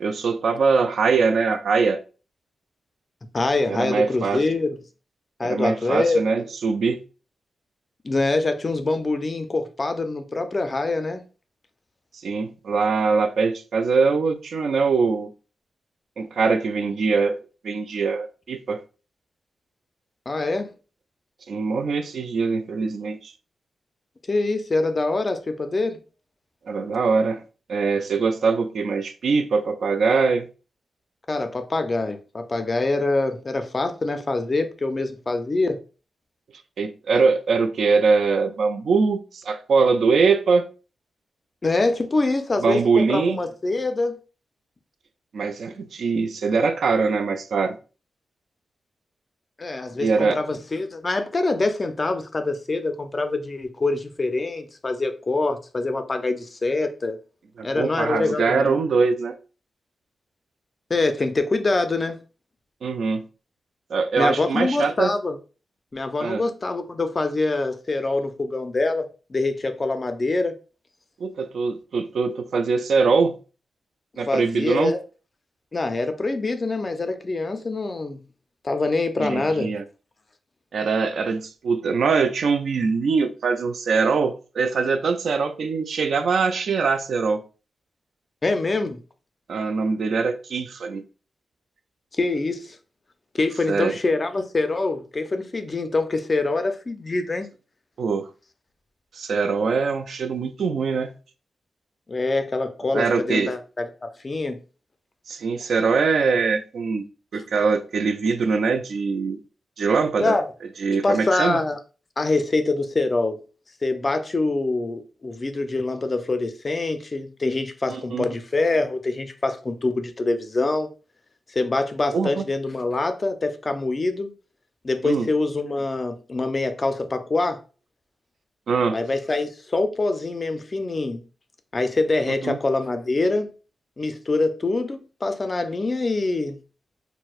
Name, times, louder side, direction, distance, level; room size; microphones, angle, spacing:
voice 1, 0.0-2.0 3.7-4.4 5.4-7.0 12.2-15.3 16.2-17.4 17.6-18.8 21.5-23.3 26.7-27.4 27.7-30.5 36.8-40.7 42.6-43.4 45.3-47.8 50.0-50.4 57.6-59.4 62.8-63.2 63.9-65.1 66.2-66.4 71.2-73.4 74.2-74.9 79.2-79.8 80.7-87.4 89.5-91.0 93.7-93.9 98.0-98.3 99.1-101.1 102.9-103.5 105.3-107.0 107.3-109.4 109.8-110.4 110.8-111.6 117.9-118.3 122.1-122.4 125.0-125.3 128.7-129.0 132.3-132.6, right 4 dB, 70° right, 0.4 m, -22 dB
voice 2, 3.3-4.8 5.4-6.2 8.0-11.2 20.3-20.7 24.3-26.0 31.3-35.8 41.6-44.2 49.6-57.2 57.6-58.8 60.9-62.2 64.2-65.4 65.9-70.5 74.3-75.0 75.7-78.2 78.6-79.7 88.4-89.0 92.1-92.8 93.3-97.5 102.1-104.6 110.2-110.5 111.0-111.8 112.2-113.4 113.8-120.9 121.5-124.3 124.8-127.6 128.9-131.2 131.7-133.5 134.0-136.6, left 3 dB, 30° left, 0.3 m, -25 dB
4.3 x 2.0 x 2.3 m
wide cardioid pair, 165°, 0 cm